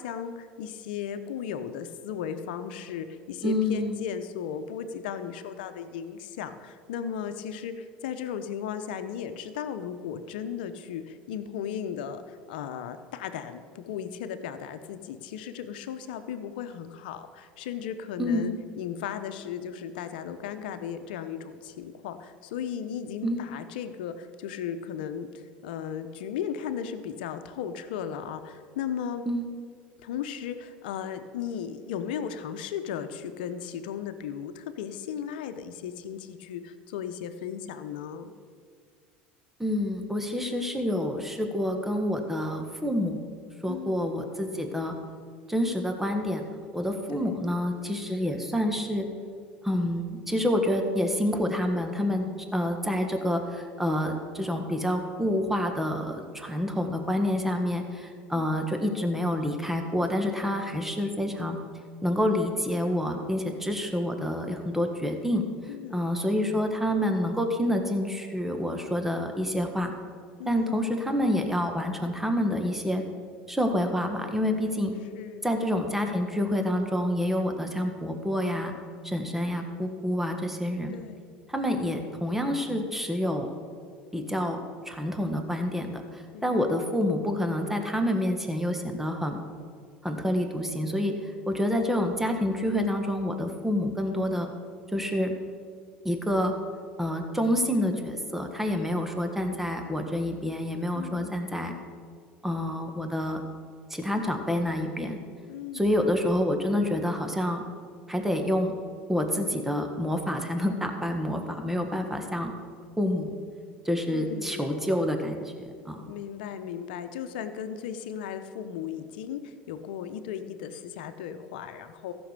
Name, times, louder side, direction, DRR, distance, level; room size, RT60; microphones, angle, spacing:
voice 1, 0.0-29.2 30.0-38.3 43.7-44.1 47.1-47.4 58.3-58.6 65.7-66.2 70.4-71.0 75.1-75.5 80.9-81.3 86.3-86.8 100.9-101.5 105.5-105.9 114.1-114.7 116.1-122.1, left 8 dB, 80° left, 10 dB, 0.8 m, -36 dB
voice 2, 3.4-3.9 18.2-18.5 23.2-23.4 29.3-29.5 39.6-43.2 43.6-44.9 45.5-46.4 46.7-49.1 49.6-52.3 52.5-61.6 62.0-65.4 65.9-69.9 70.5-73.0 73.5-74.9 75.4-78.7 79.0-80.9 81.5-83.5 84.1-84.6 84.9-89.4 90.0-94.5 94.9-95.3 96.0-96.5 97.0-101.7 102.4-103.4 103.9-105.2 105.7-107.6 108.1-108.7 109.1-112.6 113.0-113.4 113.9-116.1, left 1 dB, 5° right, 4 dB, 1.6 m, -28 dB
14.5 x 6.2 x 6.7 m, 2.1 s
hypercardioid pair, 85°, 5 cm